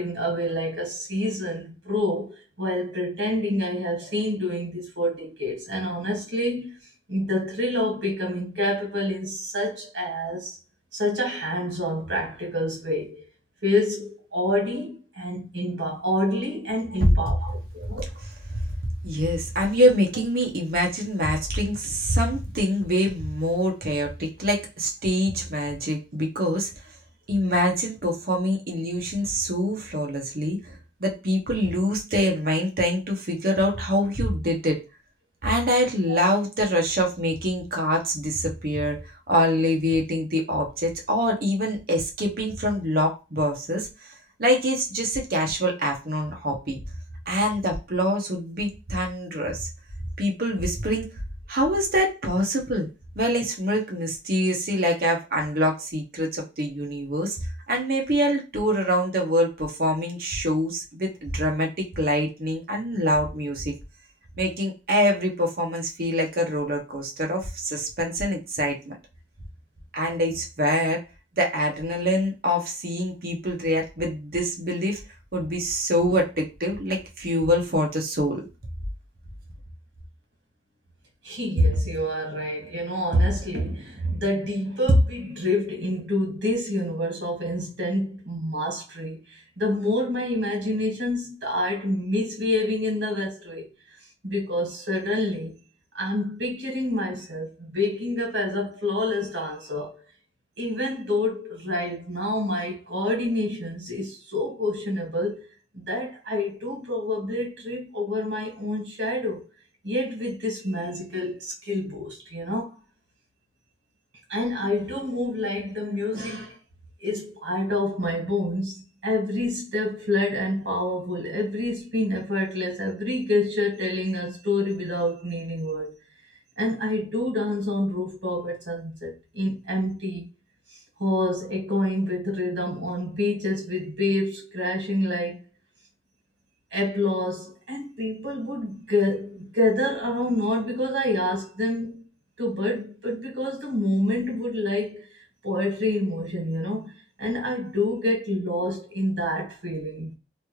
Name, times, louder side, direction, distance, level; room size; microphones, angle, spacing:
voice 1, 0.0-6.7 7.1-10.6 10.9-13.2 13.6-17.3 17.7-18.0 81.2-93.7 94.2-95.5 95.9-99.9 100.6-105.5 105.7-109.4 109.8-112.7 114.3-116.6 117.0-125.9 126.6-130.3 131.0-135.4 136.7-142.0 142.4-145.0 145.4-146.9 147.2-150.1, left 1 dB, 75° right, 1.6 m, -27 dB
voice 2, 19.0-26.7 27.3-34.8 35.4-44.1 44.4-46.8 47.3-49.7 50.2-51.1 51.5-52.9 53.2-57.4 57.7-63.7 64.4-69.0 69.9-71.0 71.3-75.0 75.3-78.4, equal, 50° right, 0.8 m, -25 dB
3.1 x 2.3 x 3.0 m
head